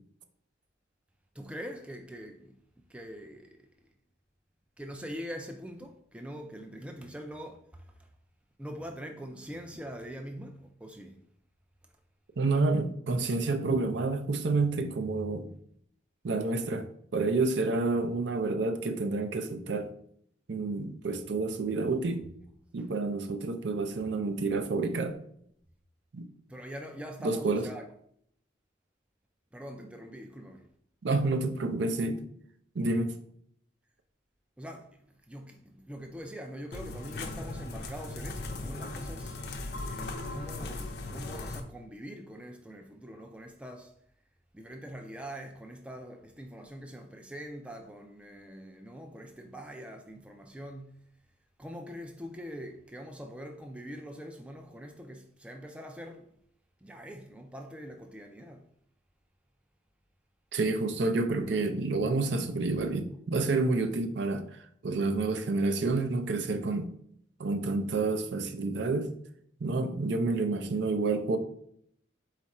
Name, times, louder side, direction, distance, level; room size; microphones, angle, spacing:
voice 1, 1.4-2.5 2.9-3.5 4.8-8.1 8.6-11.2 22.8-22.9 26.5-27.9 29.5-30.6 34.6-39.4 39.9-43.9 44.5-51.0 51.6-56.3 56.8-58.6, equal, 5° right, 0.3 m, -43 dB
voice 2, 12.4-15.5 16.2-16.9 17.1-19.9 20.5-22.3 22.7-25.2 26.1-26.2 27.2-27.7 31.0-32.2 32.8-33.1 60.5-66.9 67.4-69.1 69.6-71.4, right 3 dB, 70° right, 0.5 m, -29 dB
sound 1, 36.7-41.6, left 2 dB, 55° left, 0.5 m, -38 dB
4.3 x 2.5 x 4.1 m
head